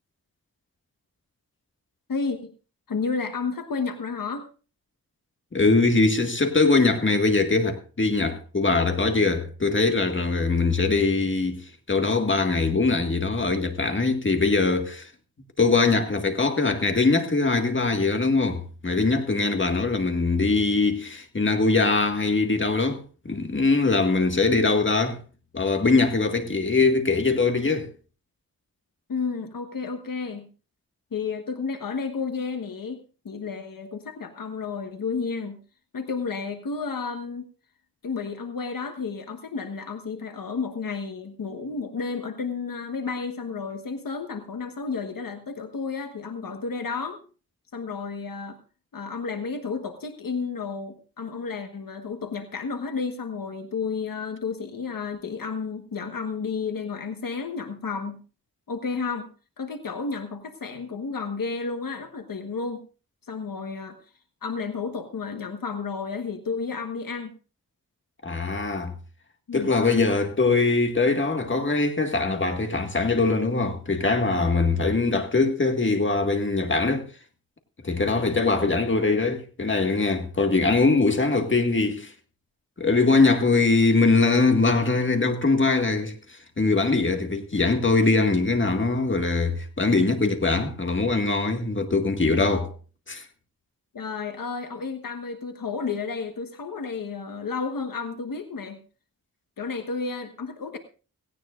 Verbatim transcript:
Ê, hình như là ông thích quay Nhật rồi hả? Ừ thì sắp, sắp tới qua Nhật này, bây giờ kế hoạch đi Nhật của bà đã có chưa? Tôi thấy là, là mình sẽ đi đâu đó ba ngày bốn ngày gì đó ở Nhật Bản ấy, thì bây giờ tôi qua Nhật là phải có kế hoạch ngày thứ nhất, thứ hai, thứ ba gì đó đúng không? Ngày thứ nhất tôi nghe là bà nói là mình đi, đi Nagoya hay đi đâu đó. Ừ, là mình sẽ đi đâu ta? Bà, bà bên Nhật thì bà phải chỉ phải kể cho tôi đi chứ. Ừ, ok ok. Thì tôi cũng đang ở Nagoya nè. Vậy là cũng sắp gặp ông rồi, vui hen. Nói chung là cứ um, chuẩn bị ông quay đó thì ông xác định là ông sẽ phải ở một ngày, ngủ một đêm ở trên uh, máy bay, xong rồi sáng sớm tầm khoảng năm sáu giờ gì đó là tới chỗ tôi á, thì ông gọi tôi ra đó. Xong rồi uh, uh, ông làm mấy cái thủ tục check in rồi ông ông làm uh, thủ tục nhập cảnh rồi hết đi, xong rồi tôi uh, tôi sẽ uh, chỉ ông, dẫn ông đi ra ngoài ăn sáng, nhận phòng. Ok không? Có cái chỗ nhận phòng khách sạn cũng gần ghê luôn á, rất là tiện luôn. Xong rồi à, ông làm thủ tục mà nhận phòng rồi á, thì tôi với ông đi ăn. À, Ừ. tức là bây giờ tôi tới đó là có cái khách sạn là bà thuê thẳng sẵn cho tôi luôn đúng không? Thì cái mà mình phải đặt trước khi qua bên Nhật Bản đó, thì cái đó thì chắc bà phải dẫn tôi đi đấy, cái này nữa nghe. Còn chuyện ăn uống buổi sáng đầu tiên thì đi qua Nhật rồi mình là bà ra đâu trong vai là người bản địa thì phải dẫn tôi đi ăn những cái nào nó gọi là bản địa nhất của Nhật Bản, hoặc là món ăn ngon ấy, tôi tôi cũng chịu đâu. Trời ơi, ông yên tâm đi, tôi thổ địa ở đây, tôi sống ở đây ờ, lâu hơn ông, tôi biết mà. Chỗ này tôi, ờ, ông thích uống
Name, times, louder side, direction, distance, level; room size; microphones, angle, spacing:
voice 1, 2.1-2.5 2.9-4.5 29.1-30.5 31.1-33.0 33.2-35.6 35.9-37.5 38.0-47.2 47.7-48.6 48.9-58.2 58.7-59.3 59.6-62.8 63.3-64.0 64.4-67.3 69.5-69.7 93.9-98.8 99.6-100.8, left 5 dB, 70° left, 1.4 m, -31 dB
voice 2, 5.5-15.1 15.6-25.2 25.5-27.9 68.2-68.9 69.5-77.1 77.8-82.1 82.8-86.2 86.6-92.7 93.1-93.2, left 3 dB, 35° left, 1.9 m, -22 dB
17.5 x 17.0 x 2.5 m
wide cardioid pair, 100°, 35 cm